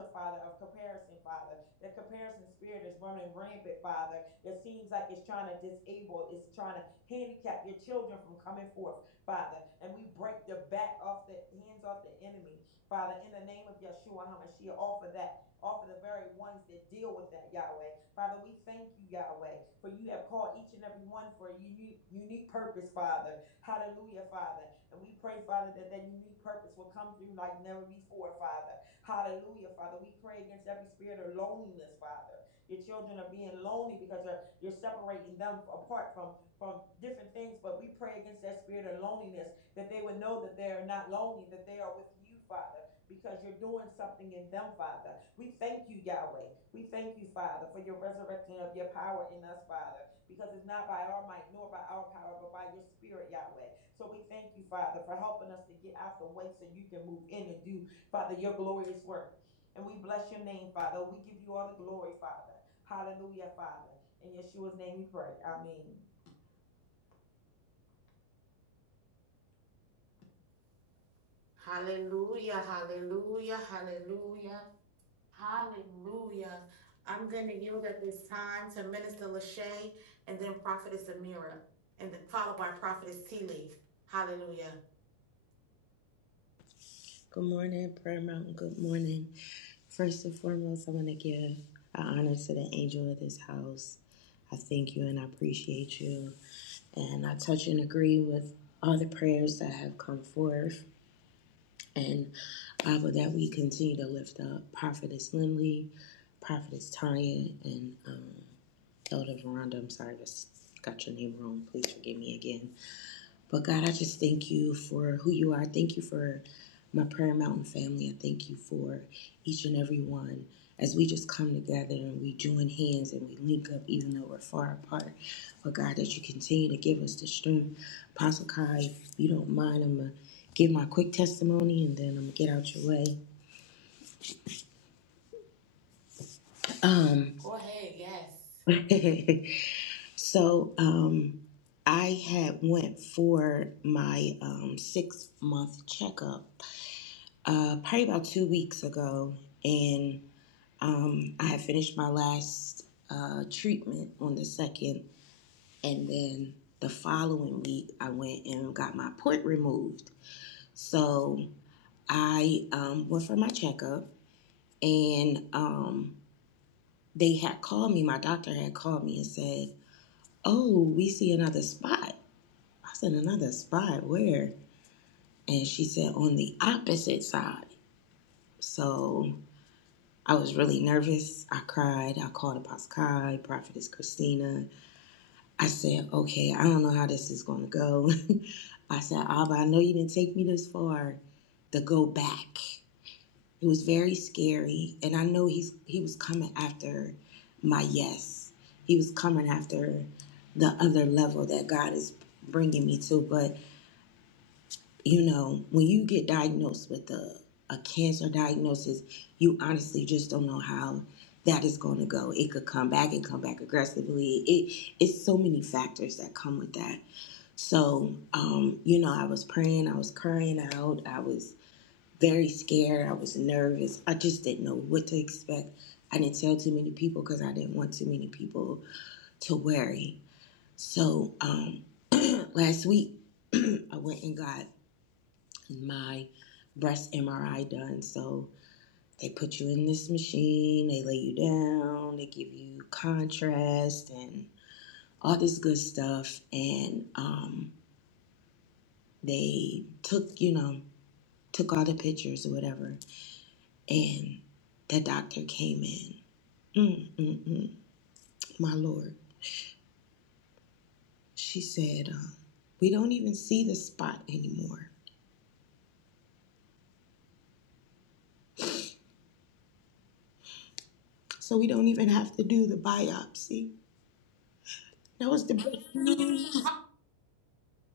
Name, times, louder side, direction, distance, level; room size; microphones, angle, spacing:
voice 1, 0.0-6.8 7.1-8.9 9.3-12.6 12.9-15.3 15.6-17.9 18.2-19.6 19.8-32.4 32.7-34.4 34.6-36.3 36.6-39.5 39.8-42.8 43.2-50.0 50.3-53.7 54.0-59.2 59.8-62.6 62.9-63.9 64.2-66.0, left 4 dB, 45° left, 1.7 m, -42 dB
voice 2, 71.6-74.7 75.3-76.6 77.1-81.6 82.0-83.7 84.1-84.8 137.4-138.3 276.6-276.7, right 3 dB, 85° right, 3.3 m, -39 dB
voice 3, 86.8-91.6 91.9-93.9 94.5-98.4 98.8-100.8 102.0-108.4 109.1-110.5 110.8-120.4 120.8-133.2 133.5-134.6 135.3-135.4 136.2-137.3 138.7-141.3 141.9-150.2 150.8-152.7 153.1-155.0 155.8-156.5 156.8-159.9 160.2-161.5 162.1-164.0 164.8-166.1 167.1-169.7 170.4-172.1 172.8-174.5 175.5-177.6 178.6-179.4 180.3-185.2 185.6-191.2 191.7-192.8 193.0-193.2 193.6-202.1 202.4-203.9 205.0-207.3 207.7-221.7 222.2-230.1 230.8-231.8 232.1-233.1 233.5-234.7 235.7-236.5 236.8-238.5 239.2-247.7 249.2-250.8 251.5-253.5 253.9-254.4 254.9-256.2 256.7-257.7 258.4-259.1 259.4-259.7 261.4-262.3 262.8-264.9 268.6-268.9 270.4-270.7 271.4-273.7 274.7-274.9 275.2-276.7, left 9 dB, 90° left, 1.5 m, -30 dB
11.5 x 3.9 x 4.9 m
omnidirectional pair, 3.9 m